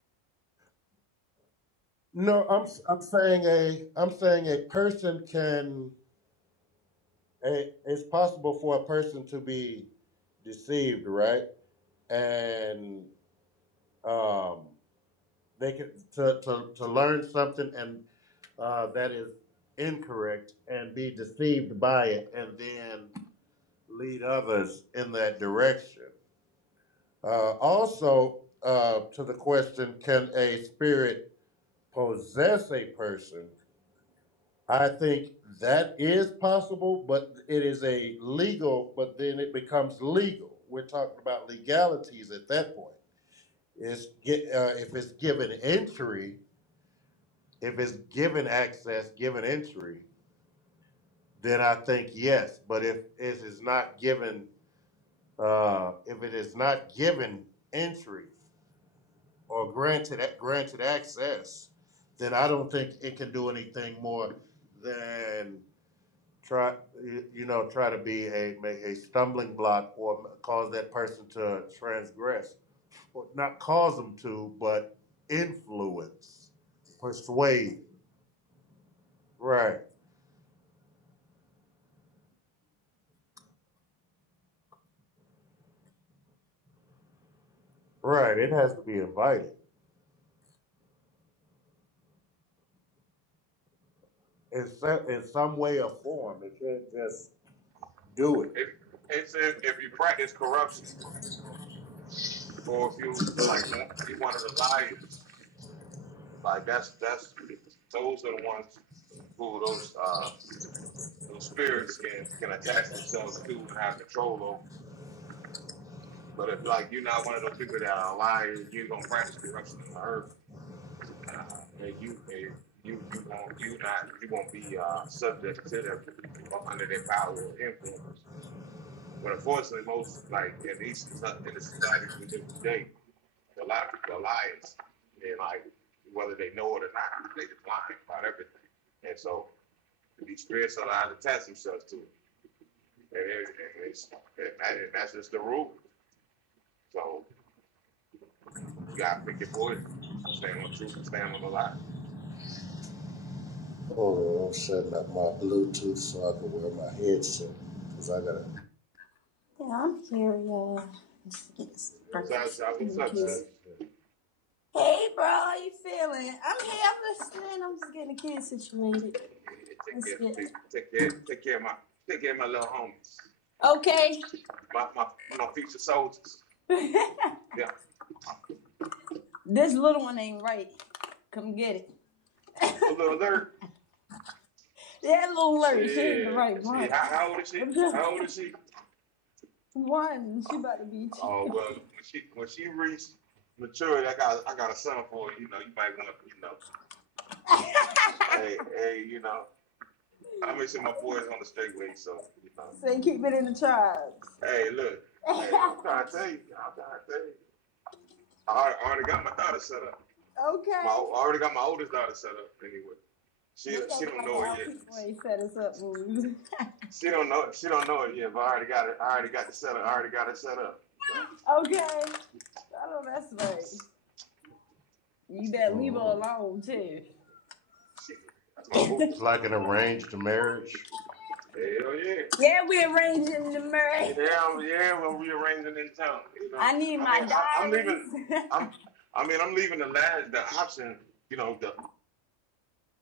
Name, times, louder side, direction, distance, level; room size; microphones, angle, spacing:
voice 1, 2.1-2.6 3.1-5.9 7.4-9.8 10.5-11.4 12.1-13.1 14.0-14.7 15.6-15.9 16.1-18.0 18.6-19.3 19.8-20.4 20.7-23.1 23.9-26.1 27.2-28.3 28.6-31.1 31.9-33.5 34.7-42.9 43.8-46.3 47.6-50.0 51.4-54.4 55.4-57.4 57.7-58.3 59.5-61.7 62.2-64.3 64.8-65.6 66.5-72.4 72.9-74.8 75.3-76.1 77.0-77.7 79.4-79.8 88.0-89.5 94.5-97.1 98.2-98.5 101.1-102.8 103.1-103.8 104.6-104.7 105.6-106.5 109.1-109.3 109.7-109.9 110.1-110.3 110.6-111.5 112.6-113.8 114.8-116.7 119.0-119.1 119.7-122.1 122.4-122.6 122.8-123.7 125.9-126.0 126.2-127.0 128.0-129.5 131.1-132.7 148.5-158.6 162.1-162.3 163.2-163.4 163.7-163.8 225.7-226.1 229.2-230.8, left 2 dB, 5° right, 0.7 m, -30 dB
voice 2, 99.1-100.9 102.1-102.2 102.7-104.9 106.4-107.6 107.9-108.6 109.4-110.6 111.3-112.8 113.1-114.6 116.4-120.2 121.0-122.5 122.8-128.0 129.2-132.0 132.3-132.8 133.6-134.7 135.2-135.6 136.1-138.4 139.0-139.5 140.2-142.1 143.1-145.7 146.9-147.2 149.0-149.8 150.4-151.8 162.3-163.4 163.8-163.9 169.5-169.6 170.0-171.1 171.4-171.8 172.1-173.3 174.7-176.4 177.6-177.7 178.2-179.2 182.9-183.4 185.7-186.4 186.7-187.7 187.9-188.8 190.5-190.6 191.2-193.1 193.6-196.6 198.3-199.5 200.4-202.2 202.6-202.7 204.4-205.0 205.4-207.4 208.5-209.9 210.8-212.9 213.6-215.0 216.9-220.8 221.1-221.2 223.6-223.8 226.7-226.8 228.0-228.2 228.6-229.0 229.6-229.7 231.5-232.3 234.0-236.7 237.0-238.0 238.5-238.7 239.1-241.0 241.3-241.9, right 10 dB, 55° right, 0.7 m, -32 dB
voice 3, 159.6-161.0 161.2-162.2 162.8-163.3 164.7-169.3 169.9-170.3 171.0-171.1 173.6-174.3 176.7-177.3 179.5-180.7 181.0-181.8 182.5-182.9 184.1-184.2 184.8-186.9 187.6-188.0 189.7-191.3 196.6-196.7 197.3-198.4 200.2-200.6 200.9-201.2 202.8-204.1 205.2-206.0 210.4-211.1 213.7-214.6 214.9-216.7 221.0-222.2 222.7-223.8 225.3-227.0 228.0-228.2 228.7-229.1 229.6-229.9 230.4-230.5 230.9-231.4 232.4-234.4 236.6-238.5, left 7 dB, 65° left, 1.0 m, -28 dB
10.5 x 6.3 x 4.0 m
omnidirectional pair, 1.4 m